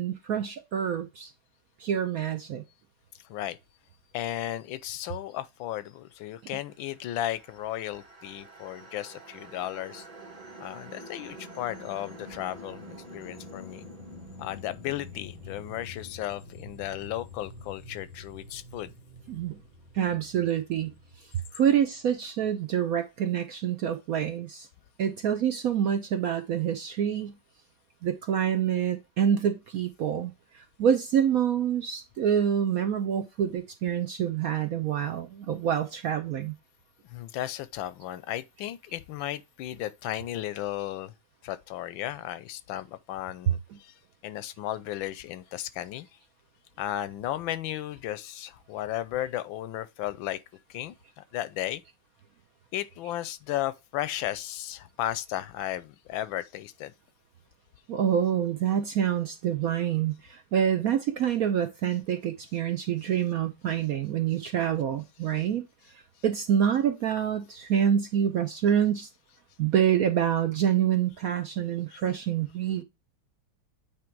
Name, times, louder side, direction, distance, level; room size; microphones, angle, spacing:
voice 1, 0.0-1.3 1.8-2.6 19.3-19.6 19.9-20.9 21.5-24.7 25.0-27.3 28.0-36.5 57.9-65.6 66.2-69.1 69.6-72.8, right 9 dB, 70° right, 0.9 m, -27 dB
voice 2, 3.2-3.6 4.1-10.1 10.6-12.8 13.1-13.8 14.4-18.9 37.1-41.1 41.4-43.9 44.2-46.1 46.8-50.4 50.7-51.8 52.7-56.9 71.9-72.2, left 13 dB, 85° left, 1.3 m, -35 dB
sound 1, 6.8-22.1, left 1 dB, 20° right, 1.3 m, -47 dB
8.7 x 3.1 x 4.5 m
omnidirectional pair, 2.1 m